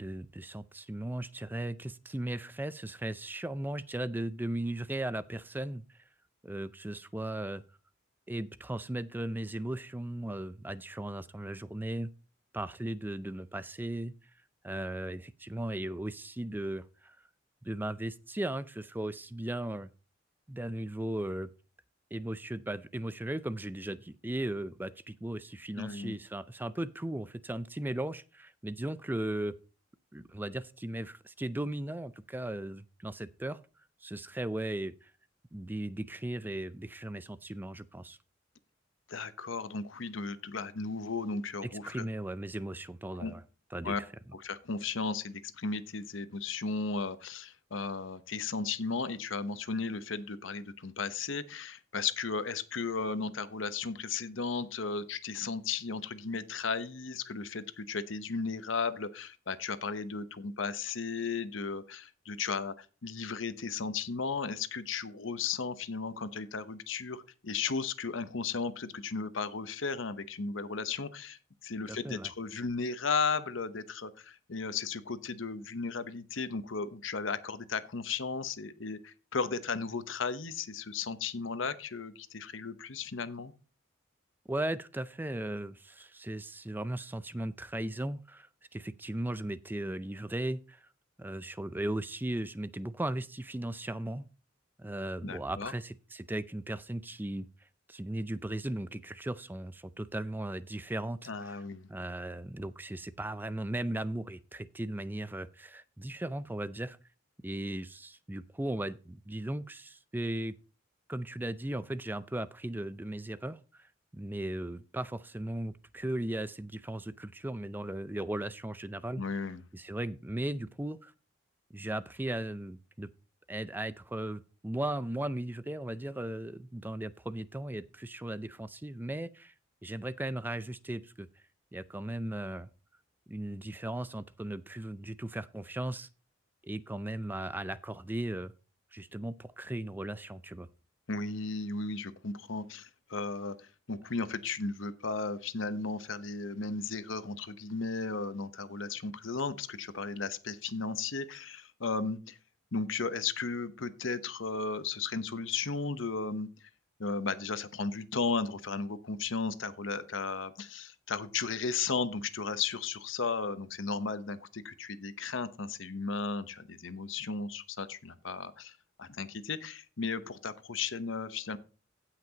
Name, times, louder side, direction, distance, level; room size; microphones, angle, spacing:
voice 1, 0.0-5.8 6.4-7.6 8.3-12.1 12.5-14.1 14.6-17.2 17.6-19.9 20.5-21.5 22.1-29.5 30.1-33.6 34.0-35.1 35.5-38.2 41.7-43.4 43.7-43.9 71.9-72.3 84.5-90.9 91.2-94.3 94.8-97.5 97.9-101.6 101.9-107.0 107.4-110.5 111.1-119.2 119.7-121.1 121.7-123.1 123.5-129.5 129.8-131.3 131.7-132.7 133.3-136.1 136.6-138.5 138.9-140.7, right 1 dB, 10° right, 0.4 m, -37 dB
voice 2, 25.7-26.2 39.1-42.0 43.1-43.3 43.8-44.0 44.3-83.5 95.2-95.7 101.3-101.9 119.2-119.6 141.1-143.6 143.9-152.4 152.7-156.5 157.0-171.6, left 4 dB, 85° left, 0.9 m, -35 dB
16.5 x 5.9 x 2.9 m
head